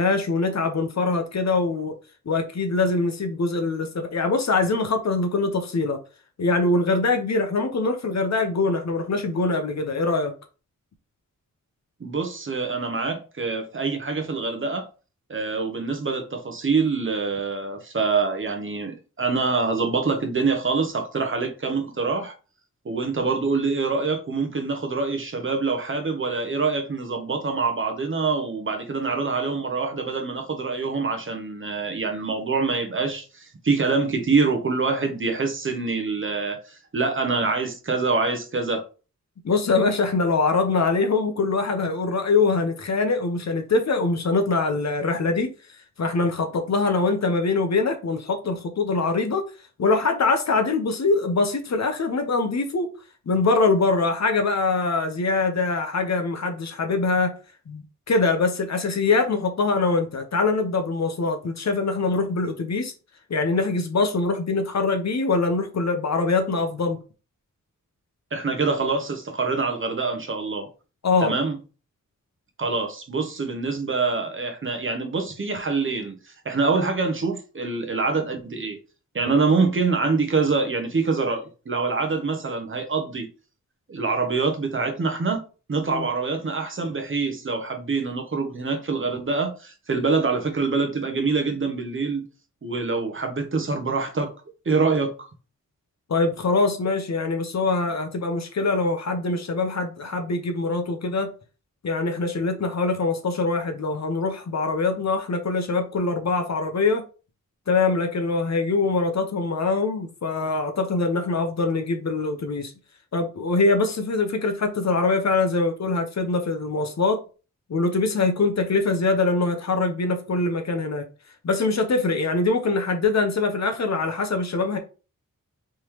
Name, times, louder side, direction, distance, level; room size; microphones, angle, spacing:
voice 1, 0.0-1.9 2.3-6.0 6.4-10.3 39.4-45.5 46.0-49.4 49.8-52.9 53.3-57.3 57.7-62.9 63.3-67.0 71.0-71.4 85.9-86.1 96.1-101.3 101.8-107.0 107.7-112.7 113.1-117.2 117.7-121.0 121.4-124.8, left 3 dB, 55° left, 0.8 m, -23 dB
voice 2, 12.0-14.9 15.3-22.3 22.8-38.8 68.3-70.7 71.2-71.6 72.6-78.8 79.1-83.3 83.9-85.4 85.7-92.2 92.6-94.3 94.7-95.3, right 4 dB, 40° right, 0.8 m, -25 dB
3.5 x 3.1 x 2.9 m
wide cardioid pair, 80°, 32 cm